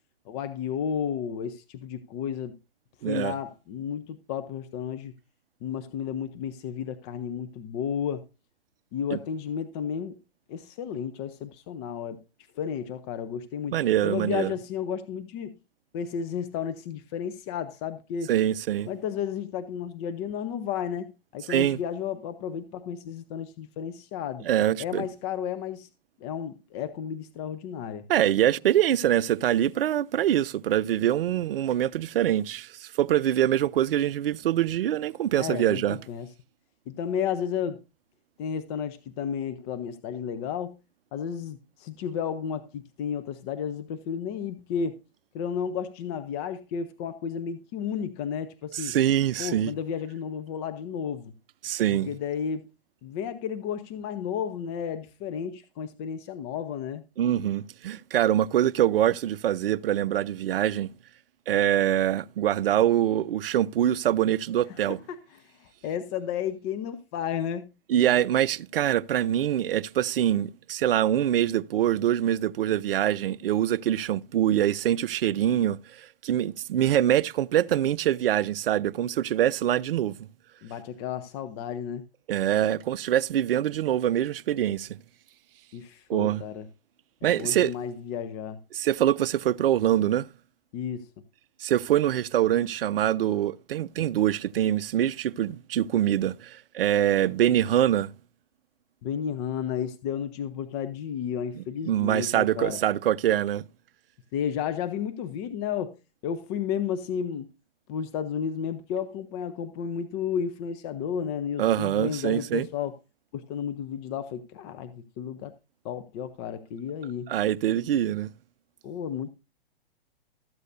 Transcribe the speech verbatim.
o Wagyu, esse tipo de coisa. Fui É. lá, muito top o restaurante, umas comidas muito bem servidas, carne muito boa. E o E- atendimento também excelente, ó, excepcional, é diferente, ó, cara, eu gostei muito. Quando Maneiro, eu viajo maneiro. assim, eu gosto muito de conhecer esses restaurantes assim, diferenciados, sabe? Porque Sim, sim. muitas vezes a gente tá aqui no nosso dia a dia, nós não vai, né? Aí quando a gente Sim. viaja, eu aproveito para conhecer esses restaurantes diferenciados. É, É tipo, mais caro, é, mas é, um, é comida extraordinária. é, e é a experiência, né? Você tá ali pra, pra isso, pra viver um, um momento diferente. Se for pra viver a mesma coisa que a gente vive todo dia, nem compensa É, nem viajar. compensa. E também, às vezes, eu tem restaurante que também aqui pela minha cidade legal. Às vezes, se tiver algum aqui que tem em outra cidade, às vezes eu prefiro nem ir, porque querendo ou não, eu gosto de ir na viagem, porque fica uma coisa meio que única, né? Tipo assim, Sim, pô, sim, quando eu viajar de novo, eu vou lá de novo. sim. Porque daí vem aquele gostinho mais novo, né? É diferente, fica uma experiência nova, né? Uhum. Cara, uma coisa que eu gosto de fazer pra lembrar de viagem é guardar o, o shampoo e o sabonete do hotel. Essa daí quem não faz, né? E aí, mas, cara, pra mim é tipo assim, sei lá, um mês depois, dois meses depois da viagem, eu uso aquele shampoo e aí sente o cheirinho que me, me remete completamente à viagem, sabe? É como se eu estivesse lá de novo. Bate aquela saudade, né? É como se estivesse vivendo de novo a mesma experiência. Que show, Pô. cara. É Mas bom você demais de viajar. você falou que você foi pra Orlando, né? Isso. Você foi num restaurante chamado. Tem, tem dois que tem esse mesmo tipo de comida. É Benihana, Benihana, esse daí eu não tive oportunidade de ir, ó, mas infelizmente, ó, sabe, qual- cara. sabe qual que é, né? Você já, já vi muito vídeo, né? Eu, eu fui mesmo assim para os Estados Unidos mesmo, porque eu acompanho, acompanho muito influenciador, né? No YouTube, Aham, vendo, sim, vendo o sim. pessoal postando muito vídeo lá. Eu falei, caraca, que lugar top, ó, cara, queria ir. Aí teve que ir, né? Pô, muito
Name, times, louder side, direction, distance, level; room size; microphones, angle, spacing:
voice 1, 0.3-2.6 3.1-5.1 5.6-8.2 8.9-10.2 10.5-12.2 12.6-13.7 14.0-15.5 15.9-18.3 18.9-24.5 24.8-25.9 26.2-28.1 35.4-36.3 36.9-37.8 38.4-40.8 41.1-45.0 45.3-48.9 49.4-51.3 51.9-52.6 53.0-57.0 64.7-65.2 65.6-67.7 80.6-82.0 85.7-86.7 87.2-88.6 90.7-91.1 99.0-102.8 104.3-106.0 106.2-107.5 107.9-112.9 113.3-115.5 115.8-117.3 118.8-119.3, left 8 dB, 25° left, 0.6 m, -32 dB
voice 2, 3.0-3.3 9.1-9.2 13.7-14.5 18.3-18.9 21.5-21.8 24.4-25.1 28.1-36.0 48.7-49.7 51.6-52.1 57.2-60.9 61.5-65.0 67.9-80.1 82.3-84.9 86.1-86.4 87.2-87.7 88.7-90.3 91.6-98.1 101.6-103.6 111.6-112.7 117.3-118.3, right 11 dB, 65° right, 0.5 m, -24 dB
13.5 x 8.1 x 2.6 m
hypercardioid pair, 130°, 30 cm